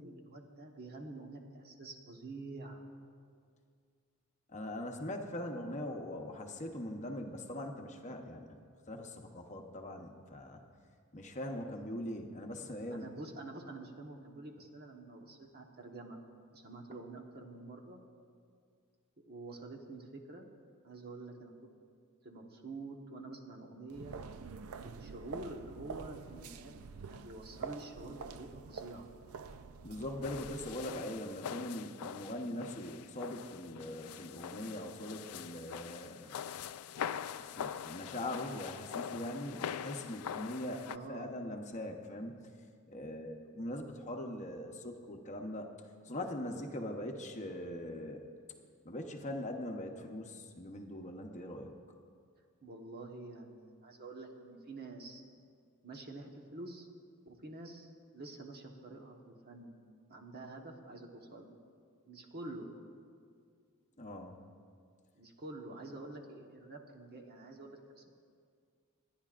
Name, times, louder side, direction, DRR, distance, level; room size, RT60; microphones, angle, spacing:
voice 1, 0.0-2.8 12.9-16.2 16.5-18.0 19.3-20.5 20.8-21.5 22.2-24.2 24.7-29.1 40.9-41.4 52.6-55.2 55.8-56.9 57.2-59.7 60.1-61.6 62.1-62.7 65.1-68.1, right 2 dB, 45° right, 2 dB, 1.2 m, -48 dB
voice 2, 4.5-8.6 8.9-10.6 11.1-13.1 29.8-36.3 36.6-36.7 37.4-40.8 41.1-42.3 42.9-45.7 46.0-48.2 48.8-51.7 64.0-64.4, left 1 dB, 35° left, 3 dB, 0.9 m, -41 dB
sound 1, 23.9-30.9, right 5 dB, 65° right, 0.5 m, -47 dB
sound 2, 30.2-41.0, left 8 dB, 70° left, 0.3 m, -43 dB
28.0 x 10.5 x 2.5 m, 2.2 s
head